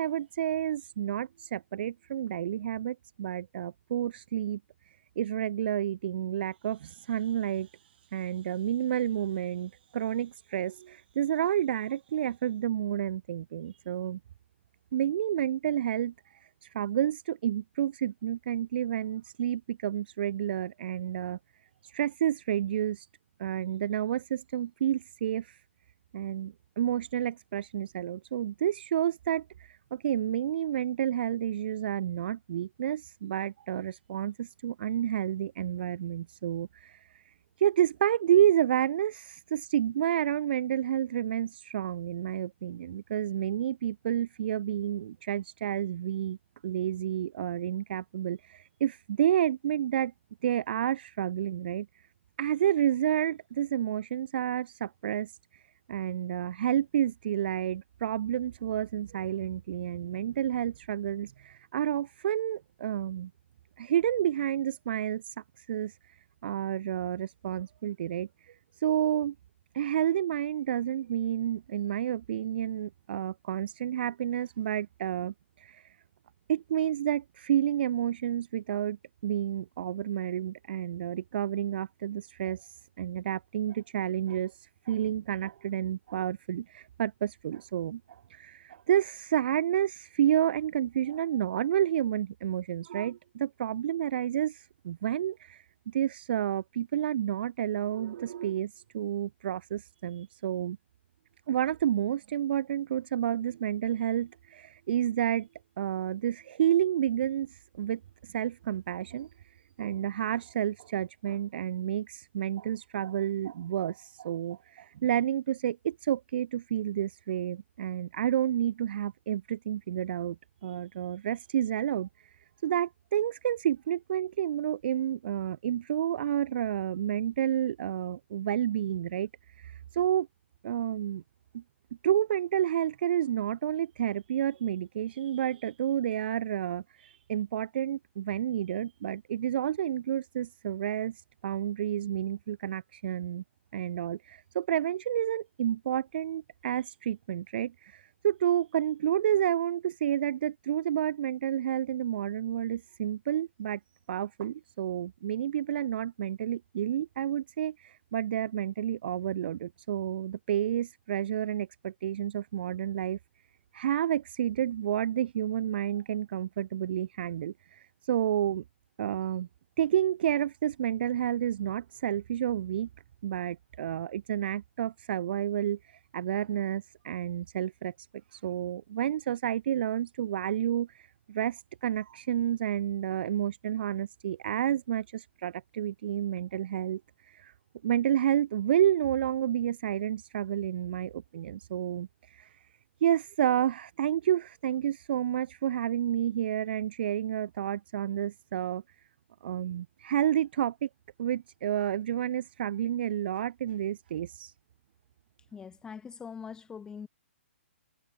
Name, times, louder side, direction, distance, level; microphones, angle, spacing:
voice 1, 0.0-4.6 5.2-14.2 14.9-16.1 16.6-21.4 21.8-23.1 23.4-25.6 26.1-46.4 46.6-50.1 50.4-51.9 52.4-55.6 55.9-63.3 63.8-66.2 66.4-69.3 69.7-75.9 76.5-79.0 79.2-88.0 88.3-100.8 101.5-105.5 105.8-109.3 109.8-120.4 120.6-122.1 122.6-129.3 129.6-130.3 130.6-131.2 131.5-131.6 132.0-143.4 143.7-153.8 154.1-163.2 163.7-168.6 169.0-169.5 169.8-172.9 173.2-177.9 178.3-187.5 187.8-192.5 193.0-198.8 199.4-200.9 201.2-204.5, right 10 dB, 50° right, 0.5 m, -30 dB
voice 2, 205.5-207.1, left 6 dB, 10° left, 0.6 m, -42 dB
figure-of-eight pair, 130°, 7 cm